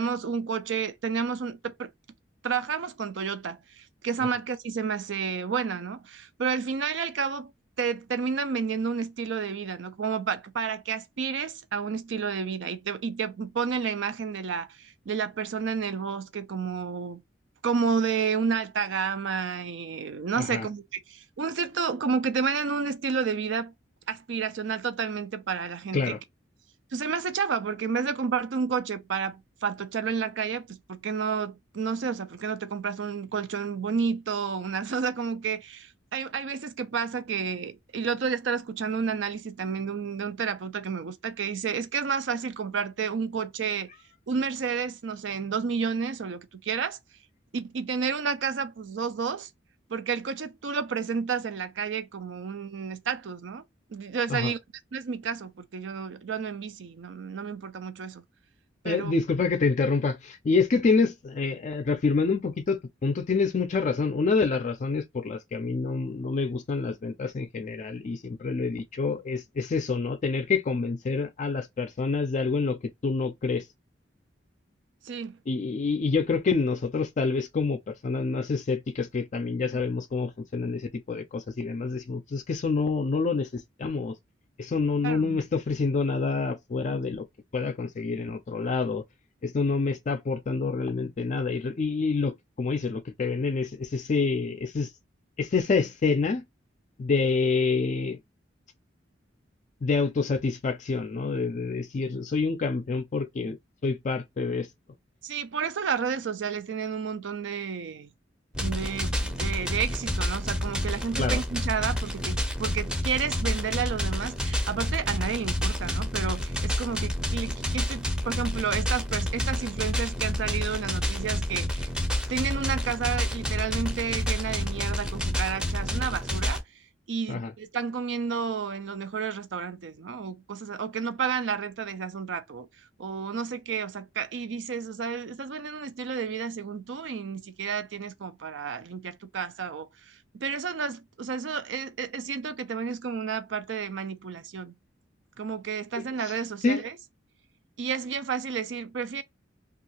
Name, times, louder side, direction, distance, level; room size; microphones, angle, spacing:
voice 1, 0.0-1.9 2.4-7.5 7.8-17.2 17.6-23.7 24.1-26.2 26.9-43.9 44.3-47.0 47.5-49.5 49.9-53.6 53.9-54.6 54.9-58.2 58.8-59.1 75.0-75.4 85.0-85.4 105.2-108.1 108.6-121.9 122.3-126.6 127.1-132.7 133.0-144.7 145.4-147.0 147.8-149.2, right 6 dB, 75° right, 0.5 m, -31 dB
voice 2, 58.8-73.7 75.5-84.1 84.6-87.2 87.5-89.0 89.4-94.9 95.4-96.4 97.0-98.2 99.8-103.6 103.8-104.7 111.2-111.4 127.3-127.5 146.2-146.3 146.6-146.8, left 4 dB, 40° left, 0.4 m, -27 dB
sound 1, 108.5-126.6, left 1 dB, 5° right, 0.6 m, -29 dB
2.6 x 2.4 x 2.8 m
head